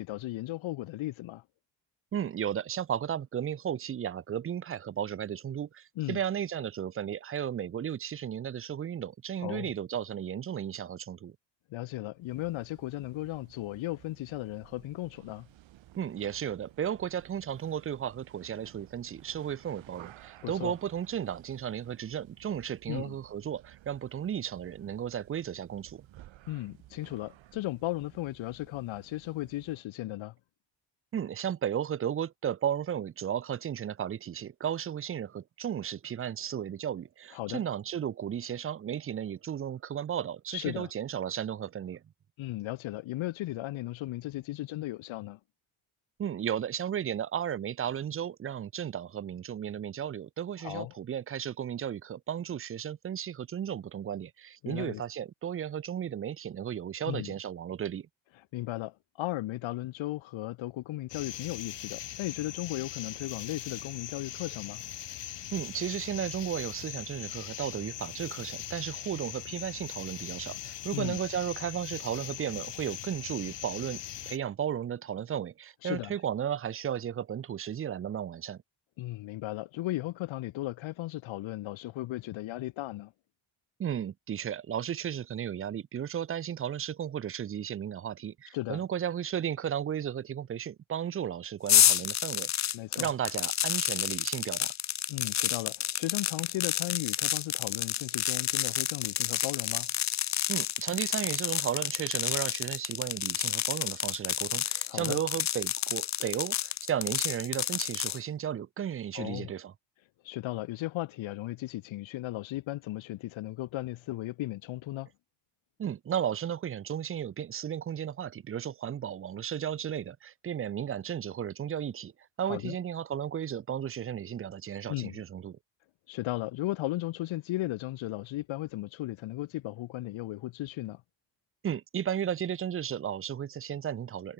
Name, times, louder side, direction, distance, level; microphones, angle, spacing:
voice 1, 0.0-1.4 6.0-6.2 9.4-9.7 11.7-15.5 20.4-20.7 22.9-23.1 26.5-30.3 37.3-37.6 40.5-40.9 42.4-45.4 50.6-51.0 54.6-55.0 57.0-57.3 58.5-64.8 70.9-71.2 75.8-76.1 79.0-83.1 88.5-88.9 92.7-93.1 95.1-99.9 104.9-105.2 109.1-109.5 110.2-115.1 122.4-122.8 124.9-125.2 126.1-131.0, left 16 dB, 80° left, 2.6 m, -36 dB
voice 2, 2.1-11.3 16.0-26.1 31.1-42.0 46.2-58.1 65.5-78.6 83.8-94.7 100.5-109.7 115.8-122.1 122.4-125.6 131.6-134.3, right 9 dB, 30° right, 0.6 m, -34 dB
sound 1, 12.1-29.9, right 14 dB, 80° right, 7.5 m, -56 dB
sound 2, 61.1-74.4, left 12 dB, 65° left, 5.2 m, -41 dB
sound 3, 91.7-108.2, left 10 dB, 35° left, 0.8 m, -30 dB
cardioid pair, 130°, 46 cm